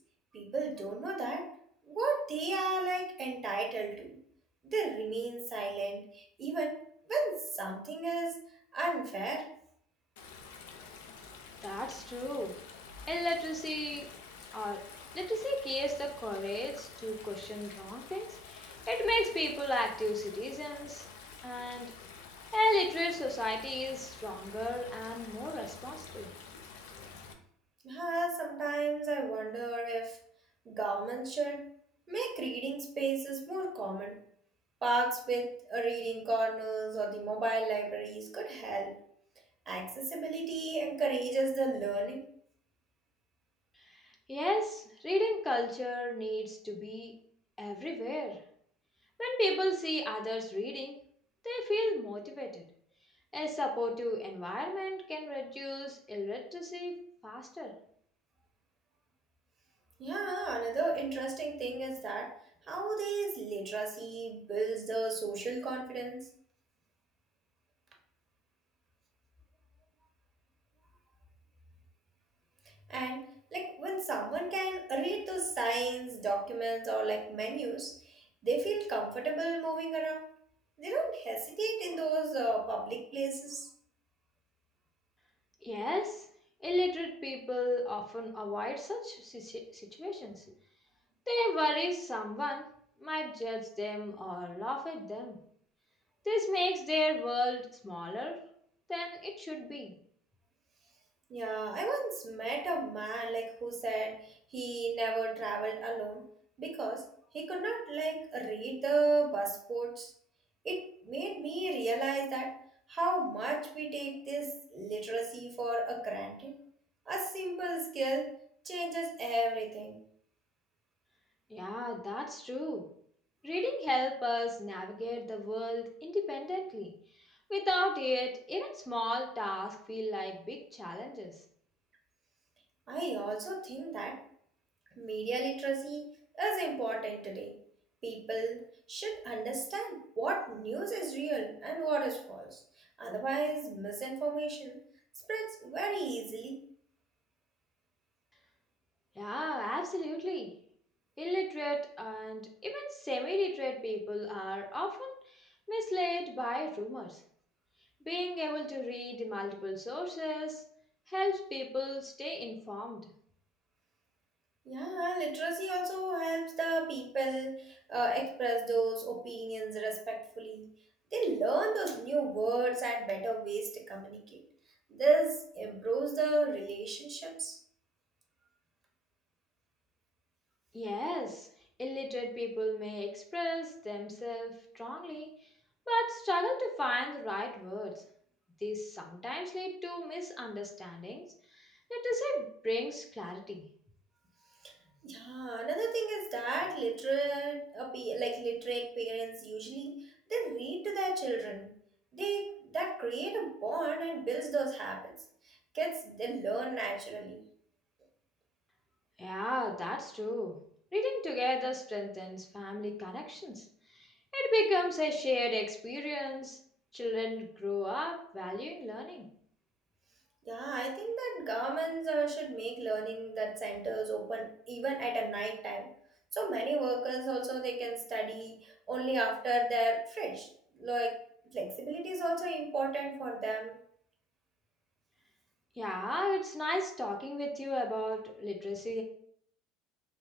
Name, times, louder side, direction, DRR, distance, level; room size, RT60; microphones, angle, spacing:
voice 1, 0.3-1.5 1.9-4.2 4.6-6.8 7.0-8.3 8.7-9.5 27.8-30.2 30.6-31.6 32.1-34.1 34.8-38.9 39.7-42.2 60.0-62.3 62.7-66.3 72.9-73.2 73.5-80.2 80.8-83.7 101.3-106.2 106.6-107.0 107.3-110.1 110.6-112.5 112.9-116.5 117.1-118.3 118.6-120.0 132.9-134.2 135.0-136.1 136.3-137.5 138.0-138.6 138.9-144.8 145.3-146.6 164.6-170.6 171.1-174.4 174.9-177.6 194.6-194.7 195.0-201.7 202.1-205.1 205.5-207.4 220.4-225.9 226.3-230.5 230.8-231.1 231.5-233.8, right 3 dB, 35° right, 1 dB, 1.0 m, -34 dB
Stream, 10.2-27.3, left 5 dB, 80° left, 0.5 m, -49 dB
voice 2, 11.6-12.5 13.1-14.1 14.5-14.8 15.1-21.1 21.4-21.9 22.5-26.3 43.8-44.0 44.3-47.1 47.6-48.4 49.2-51.0 51.4-52.6 53.3-57.7 85.6-86.2 86.6-90.4 91.3-92.6 93.0-95.4 96.2-98.4 98.9-99.9 121.5-122.8 123.4-126.9 127.5-131.3 149.2-150.5 151.2-157.2 158.1-160.6 161.1-163.0 180.7-181.5 181.8-185.3 185.9-188.0 188.6-191.2 191.6-193.6 209.2-210.6 210.9-213.6 214.0-216.6 216.9-219.2 235.8-239.0, left 1 dB, 10° left, 1 dB, 0.7 m, -34 dB
3.4 x 2.6 x 2.6 m, 0.63 s
hypercardioid pair, 75°, 0 cm